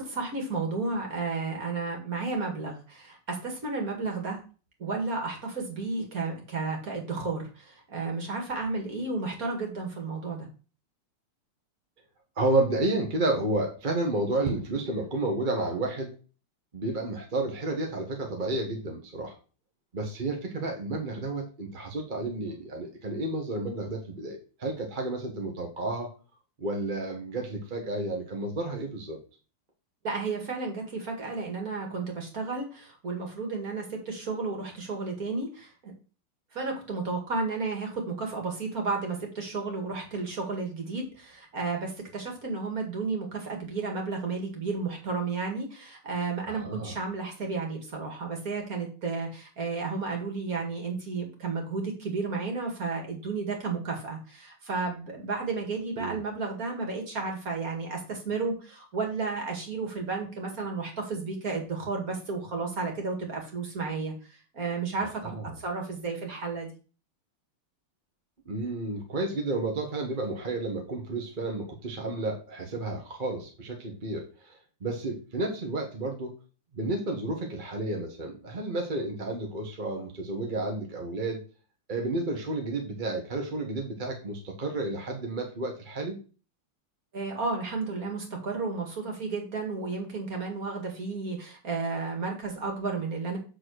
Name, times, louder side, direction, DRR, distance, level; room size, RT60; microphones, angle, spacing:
voice 1, 0.0-4.4 4.8-10.5 30.0-35.9 36.5-64.1 64.5-66.7 87.1-93.4, right 4 dB, 45° right, 2 dB, 2.5 m, -32 dB
voice 2, 12.4-16.1 16.7-19.4 19.9-26.1 26.6-29.2 46.5-47.0 56.0-56.2 65.2-65.5 68.4-76.3 76.7-81.4 81.9-86.2, right 2 dB, 30° right, 1 dB, 1.2 m, -31 dB
7.6 x 4.2 x 6.4 m, 0.36 s
omnidirectional pair, 2.3 m